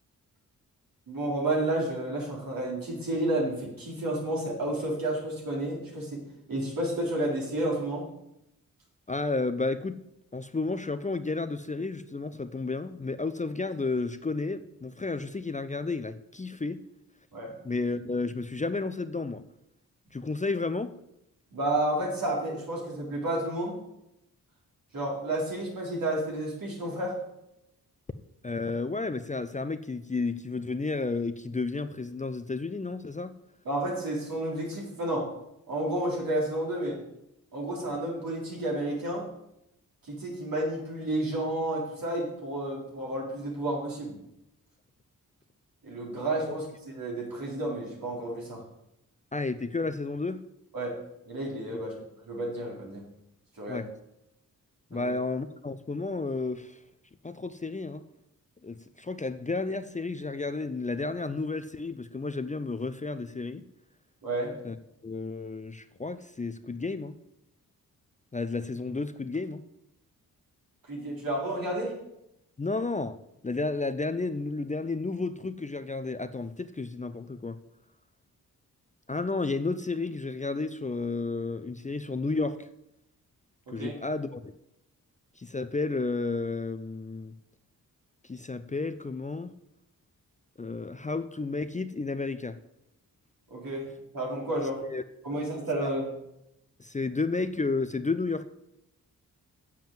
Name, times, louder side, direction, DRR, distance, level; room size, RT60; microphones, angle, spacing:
voice 1, 1.1-6.2 6.5-8.1 17.3-17.5 21.5-23.8 24.9-27.2 33.6-35.3 35.7-37.0 37.5-39.3 40.0-44.1 45.8-48.6 50.7-51.0 51.3-51.9 52.3-53.0 53.6-53.8 54.9-55.1 64.2-64.6 70.8-71.9 83.7-83.9 93.5-94.8 95.2-96.1, right 1 dB, 70° right, -3 dB, 4.2 m, -31 dB
voice 2, 9.1-10.0 10.3-16.8 17.6-19.4 20.1-20.9 28.4-33.3 46.5-46.6 49.3-50.4 51.7-51.8 53.7-53.9 54.9-56.8 57.2-58.0 58.6-63.6 64.6-64.7 65.0-67.2 68.3-69.6 72.6-73.2 73.4-77.6 79.1-82.7 83.7-84.5 85.4-87.3 88.2-89.5 90.6-92.6 94.9-95.0 95.8-96.0 96.8-98.5, left 3 dB, 20° left, 11 dB, 0.6 m, -32 dB
7.5 x 7.2 x 7.6 m, 0.83 s
cardioid pair, 55°, 36 cm